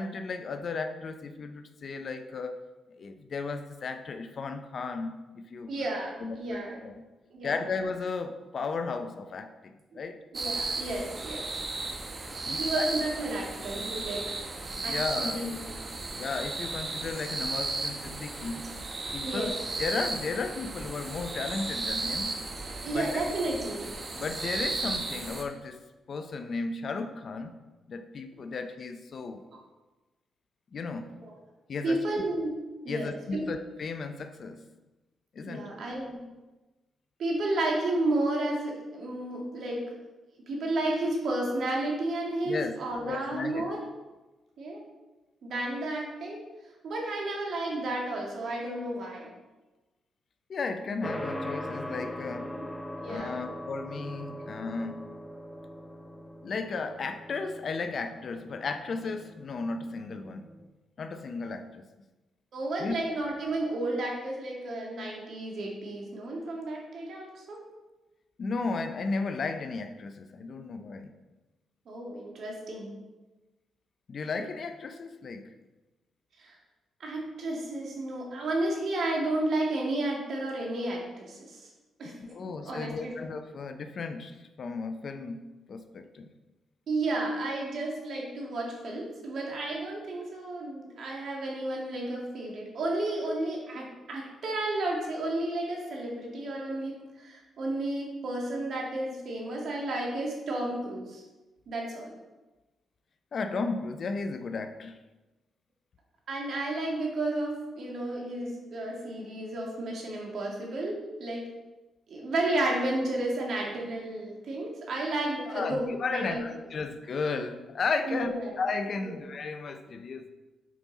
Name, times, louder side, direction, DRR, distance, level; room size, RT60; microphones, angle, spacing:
voice 1, 0.0-2.6 2.9-5.8 6.2-7.0 7.4-9.5 9.9-10.2 12.4-12.9 14.7-15.5 15.9-18.7 19.1-19.5 19.8-22.3 22.9-23.2 24.2-25.8 26.1-27.6 27.9-29.4 30.7-31.2 31.7-32.1 32.9-34.7 35.3-35.7 42.4-42.8 43.1-43.6 50.5-52.5 53.1-55.1 56.4-60.4 61.0-61.8 62.8-63.0 68.4-71.1 74.1-75.5 82.0-86.3 103.3-105.0 115.5-120.3, left 4 dB, 60° left, 8 dB, 0.7 m, -34 dB
voice 2, 5.7-6.8 7.3-7.6 9.9-10.0 10.3-11.4 12.5-14.2 14.8-15.6 19.2-19.5 22.8-23.9 31.2-31.3 31.8-32.6 32.8-33.5 35.5-36.2 37.2-39.8 40.5-43.8 44.6-44.8 45.4-46.4 46.8-49.3 52.6-52.7 53.0-53.4 62.5-67.6 71.9-72.9 76.4-76.5 77.0-81.7 82.0-82.1 82.6-83.1 86.9-101.2 101.7-102.1 106.3-111.5 112.1-116.4 118.1-118.5 119.0-119.1, right 2 dB, 65° right, -1 dB, 2.1 m, -32 dB
sound 1, 10.3-25.4, right 3 dB, 40° right, 1.1 m, -35 dB
sound 2, 51.0-60.7, equal, 15° left, 0.8 m, -41 dB
7.6 x 5.4 x 4.1 m, 1.1 s
supercardioid pair, 50°, 0 cm